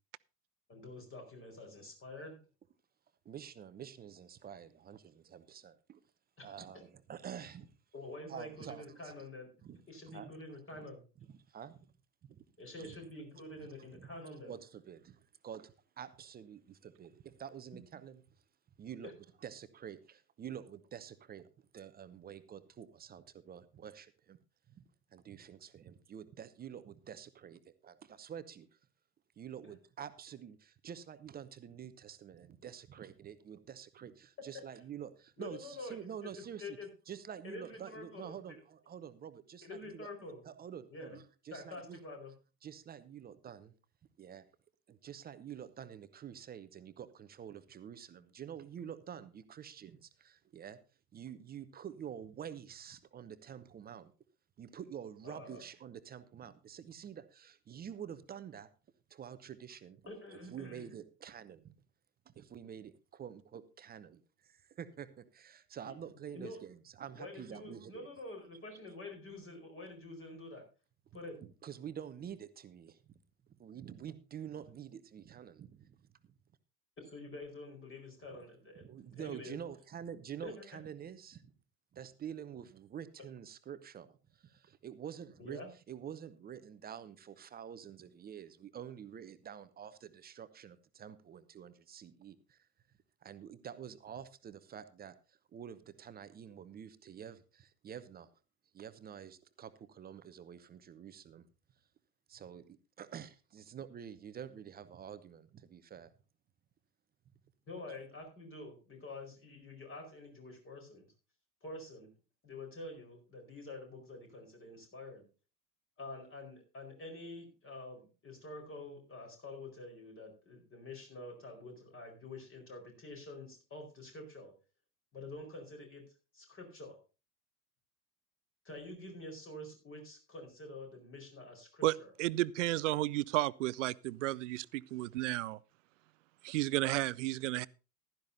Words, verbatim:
And those documents as inspired? Mishnah, Mishnah is inspired, one hundred ten percent. Um, well, why is that included in the canon then? It should be huh? included in the canon. Huh? It should, it should be included in the, in the canon then. God forbid. God absolutely forbid. If that was in the canon, you lot would desecrate, you lot would desecrate the um, way God taught us how to worship him and do things for him. You would, de- you lot would desecrate it. I, I swear to you. You lot would absolutely, just like you done to the New Testament and desecrated it, you would desecrate, just like you lot, no, no, no, ser- no, no, seriously, it, it, just like you lot, like, no, hold on, hold on, Robert, just like you lot, uh, hold on, yeah, hold on. Just, like you, just like you lot done, yeah, just like you lot done in the Crusades and you got control of Jerusalem. Do you know what you lot done, you Christians, yeah, you, you put your waste on the Temple Mount. You put your rubbish on the Temple Mount. So you see that you would have done that to our tradition if we made it canon, if we made it quote unquote canon. So I'm not playing you those know, games. I'm happy that Jews, we. No, no, no. The question is why the Jews, why the Jews didn't do that? Put it. Because we don't need it to be. We we do not need it to be canon. So you guys don't believe it's canon? No. Do you know what canon? Do you know what canon is? That's dealing with written scripture. It wasn't written, yeah. It wasn't written down for thousands of years. We only wrote it down after the destruction of the temple in two hundred C E. And that was after the fact that all of the Tanaim were moved to Yev, Yevna. Yevna is a couple kilometers away from Jerusalem. So it's not really, you don't really have an argument, to be fair. No, I actually do, because you, you ask any Jewish person, person, they will tell you that these are the books that they consider inspired. And and, and any um, historical uh, scholar will tell you that the Mishnah, Talmud are Jewish interpretations of the scripture, but I don't consider it scripture. Can you give me a source which consider the Mishnah as scripture? But it depends on who you talk with. Like the brother you're speaking with now, he's gonna have, he's gonna have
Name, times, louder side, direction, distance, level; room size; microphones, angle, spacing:
voice 1, 0.7-2.4 6.4-6.5 7.9-9.5 9.9-11.0 12.6-14.6 19.0-19.1 35.4-36.3 36.6-36.9 37.4-38.6 39.6-40.4 40.9-41.2 41.5-42.3 55.2-55.6 60.1-60.9 65.8-65.9 66.3-66.6 67.2-70.6 71.1-71.4 77.0-78.8 79.1-79.6 80.4-80.8 85.4-85.7 107.7-111.1 111.6-112.1 112.4-115.3 116.0-124.5 125.1-126.0 126.3-127.0 128.6-132.1, left 2 dB, 25° left, 4.6 m, -47 dB
voice 2, 3.2-6.0 6.4-7.7 8.3-9.1 9.6-9.8 10.1-10.3 11.5-11.9 12.3-12.5 12.8-13.0 13.8-13.9 14.5-18.4 18.8-19.1 19.4-21.5 21.7-24.4 24.7-24.8 25.1-28.8 29.4-36.8 37.1-40.1 40.4-42.0 42.6-43.7 44.2-44.5 44.9-50.8 51.1-54.1 54.6-58.7 59.1-60.0 60.5-61.7 62.3-68.1 71.6-73.1 73.5-76.3 78.8-81.5 81.9-84.1 84.3-85.6 85.9-92.7 93.2-98.3 98.7-101.5 102.3-106.1, right 8 dB, 20° right, 0.7 m, -48 dB
voice 3, 131.8-135.6 136.4-137.7, right 18 dB, 55° right, 0.5 m, -33 dB
15.5 x 12.0 x 2.7 m
figure-of-eight pair, 75°, 48 cm